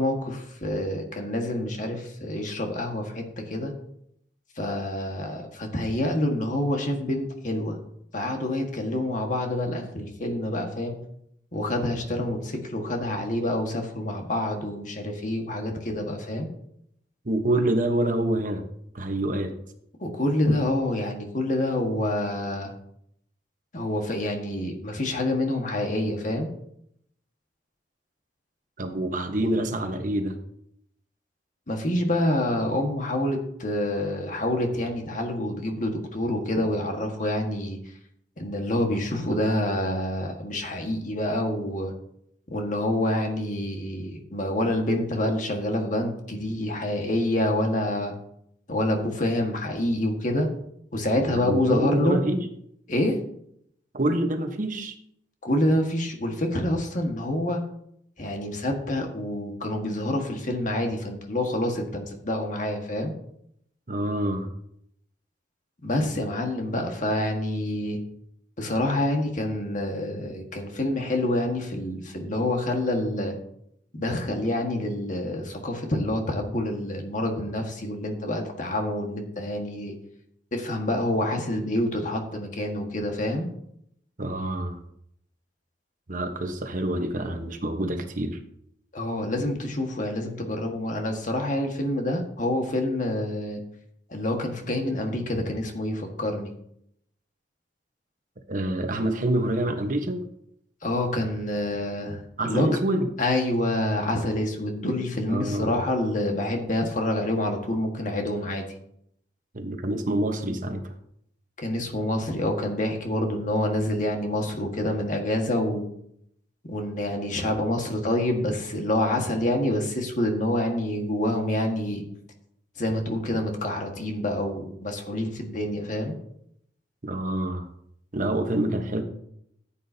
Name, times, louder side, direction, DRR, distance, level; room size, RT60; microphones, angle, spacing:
voice 1, 0.0-3.7 4.6-7.8 8.1-11.0 11.5-16.5 20.0-22.7 23.7-26.5 31.7-37.8 38.4-41.9 42.5-48.1 48.7-50.5 50.9-52.2 52.9-53.2 55.4-57.6 58.2-63.1 65.8-68.0 68.6-73.4 73.9-80.0 80.5-83.5 88.9-93.6 94.1-96.5 100.8-102.7 103.2-108.6 111.6-115.8 116.7-122.1 122.8-126.1, left 1 dB, 45° left, 3 dB, 1.6 m, -27 dB
voice 2, 17.2-18.6 18.9-19.5 28.8-30.3 51.4-52.5 53.9-54.9 63.9-64.5 84.2-84.8 86.1-88.4 98.5-100.2 102.4-103.1 105.3-105.8 109.5-110.9 127.0-127.7 128.1-129.0, right 1 dB, 45° right, 5 dB, 1.1 m, -26 dB
14.5 x 8.6 x 2.8 m, 0.72 s
head